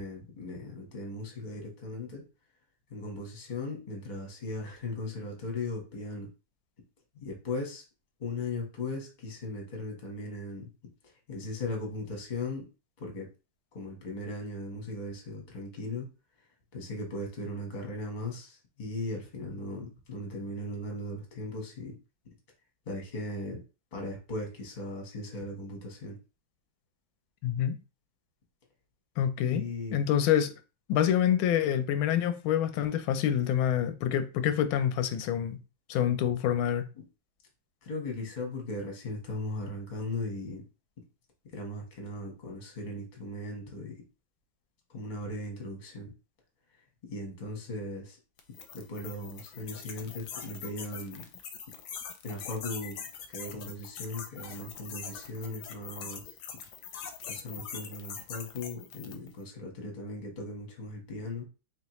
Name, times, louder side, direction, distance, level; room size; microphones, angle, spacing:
voice 1, 0.0-2.2 2.9-6.3 7.2-7.8 8.2-10.7 11.3-12.7 13.0-13.3 13.7-16.1 16.7-22.0 22.9-23.6 23.9-26.2 29.4-30.0 36.9-37.0 37.8-40.6 41.5-43.9 44.9-46.1 47.0-48.2 48.7-51.3 52.2-52.9 53.3-56.2 57.3-61.4, left 2 dB, 30° left, 1.0 m, -38 dB
voice 2, 27.4-27.8 29.2-29.6 29.9-30.5 30.9-35.6 35.9-36.9, left 10 dB, 90° left, 1.4 m, -26 dB
sound 1, 48.4-59.3, left 7 dB, 70° left, 1.1 m, -43 dB
4.0 x 3.2 x 2.9 m
omnidirectional pair, 2.2 m